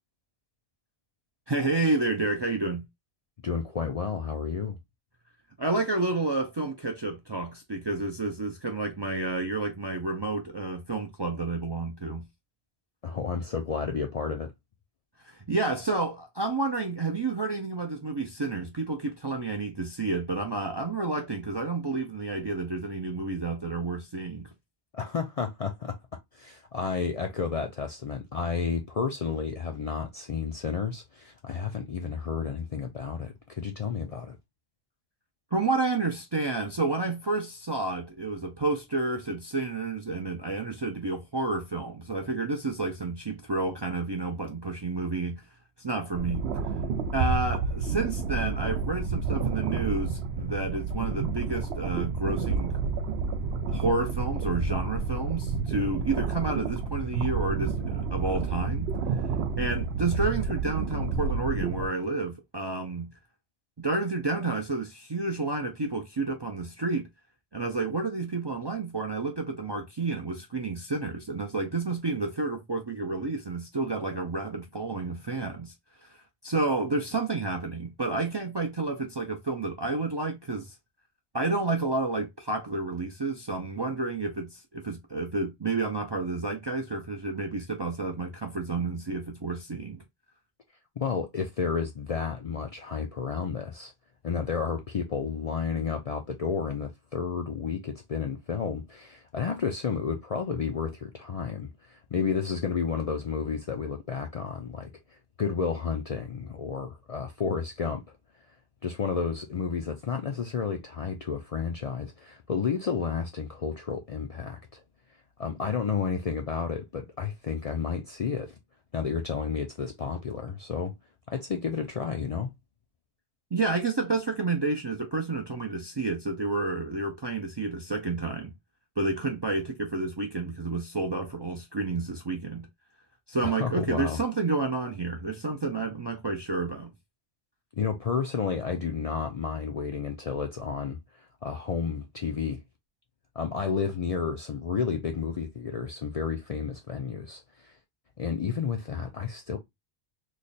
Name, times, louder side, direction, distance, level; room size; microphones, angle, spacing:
voice 1, 1.5-2.8 5.6-12.2 15.2-24.5 35.5-45.4 45.8-46.6 47.1-52.8 53.7-58.9 59.6-63.1 63.8-67.1 67.5-75.7 76.0-76.2 76.4-80.7 81.3-90.0 123.5-128.5 129.0-132.7 133.3-136.9, right 3 dB, 35° right, 0.4 m, -30 dB
voice 2, 3.4-4.8 13.0-14.5 24.9-26.0 26.3-34.4 91.0-93.9 94.2-104.9 105.4-108.0 108.8-114.8 115.4-118.6 118.9-120.9 121.3-122.5 133.4-134.2 137.7-142.6 143.4-147.8 148.2-149.6, left 6 dB, 50° left, 0.4 m, -31 dB
sound 1, 46.1-61.9, right 4 dB, 80° right, 0.8 m, -30 dB
3.2 x 2.1 x 4.0 m
omnidirectional pair, 1.1 m